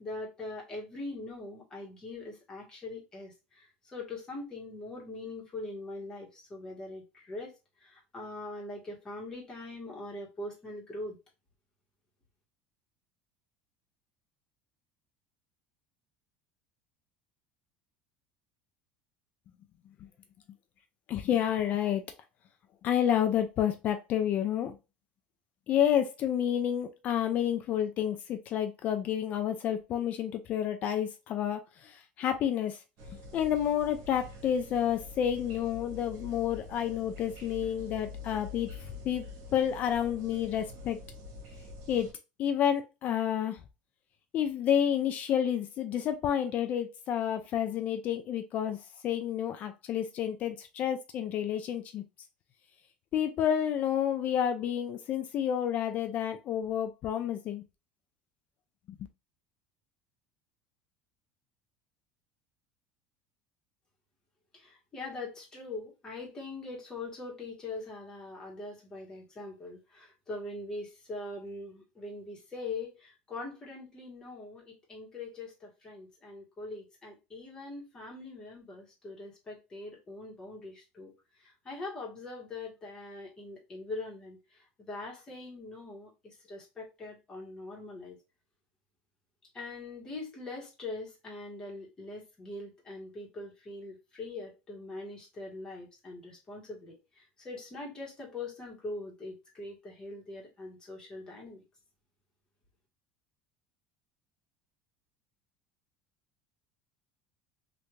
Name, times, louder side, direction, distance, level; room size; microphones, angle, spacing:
voice 1, 0.0-7.5 7.8-11.2 64.5-81.1 81.4-88.2 89.5-101.6, left 2 dB, 20° left, 1.3 m, -42 dB
voice 2, 21.1-22.0 22.8-24.8 25.7-32.8 33.3-38.7 39.0-39.3 39.5-41.0 41.9-42.1 42.4-43.6 44.3-52.0 53.1-57.6, left 9 dB, 40° left, 0.4 m, -30 dB
sound 1, 33.0-42.1, left 3 dB, 60° right, 1.3 m, -46 dB
3.2 x 2.5 x 3.0 m
cardioid pair, 150°, 4 cm